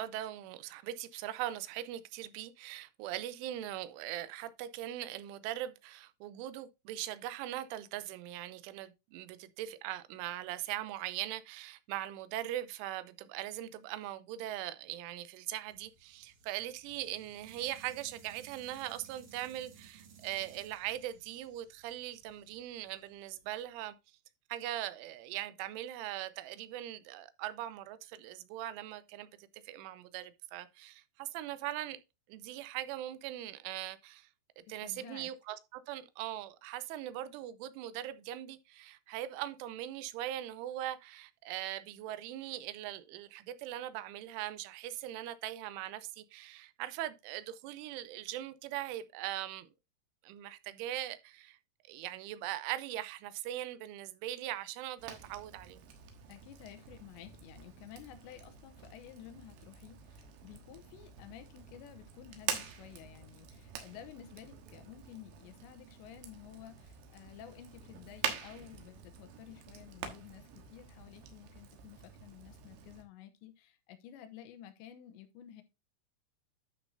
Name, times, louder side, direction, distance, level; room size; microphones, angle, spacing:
voice 1, 0.0-24.0 24.5-32.0 32.3-34.3 34.6-49.7 50.2-51.6 51.8-55.8, right 13 dB, 90° right, 3.2 m, -40 dB
sound 1, 15.7-23.8, right 6 dB, 50° right, 2.4 m, -59 dB
voice 2, 34.7-35.3 56.3-75.6, left 11 dB, 80° left, 3.0 m, -52 dB
Fire, 55.0-73.0, right 8 dB, 70° right, 3.2 m, -46 dB
12.0 x 6.3 x 2.6 m
omnidirectional pair, 5.4 m